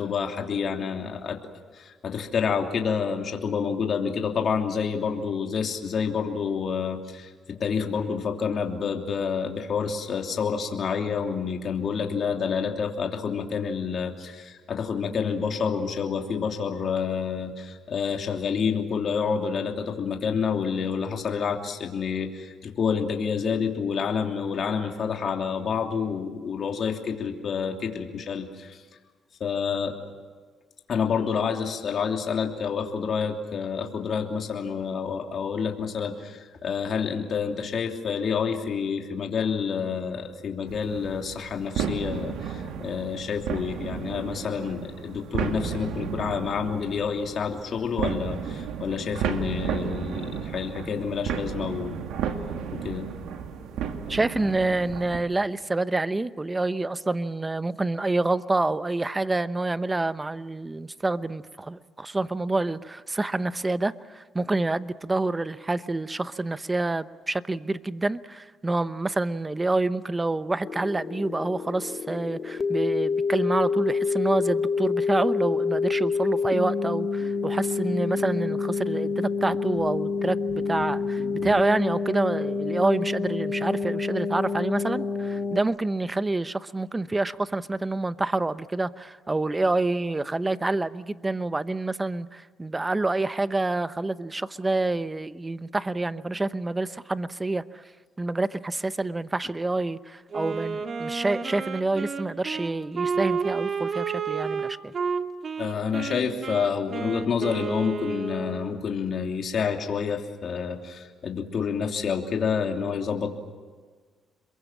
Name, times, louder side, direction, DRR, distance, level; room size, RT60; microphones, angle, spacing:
voice 1, 0.0-1.4 1.7-28.8 29.4-30.0 30.9-52.0 52.7-53.1 80.6-80.8 81.2-81.5 105.6-113.3, left 6 dB, 55° left, 3 dB, 3.0 m, -28 dB
sound 1, 40.7-55.2, right 7 dB, 85° right, 2.0 m, -33 dB
voice 2, 54.1-97.8 98.2-104.9, right 2 dB, 20° right, 14 dB, 0.9 m, -27 dB
sound 2, 70.6-85.6, left 4 dB, 40° left, 1.7 m, -27 dB
Wind instrument woodwind instrument, 100.3-108.7, right 5 dB, 50° right, 1.7 m, -31 dB
28.0 x 22.5 x 7.5 m, 1.5 s
cardioid pair, 90°, 0 cm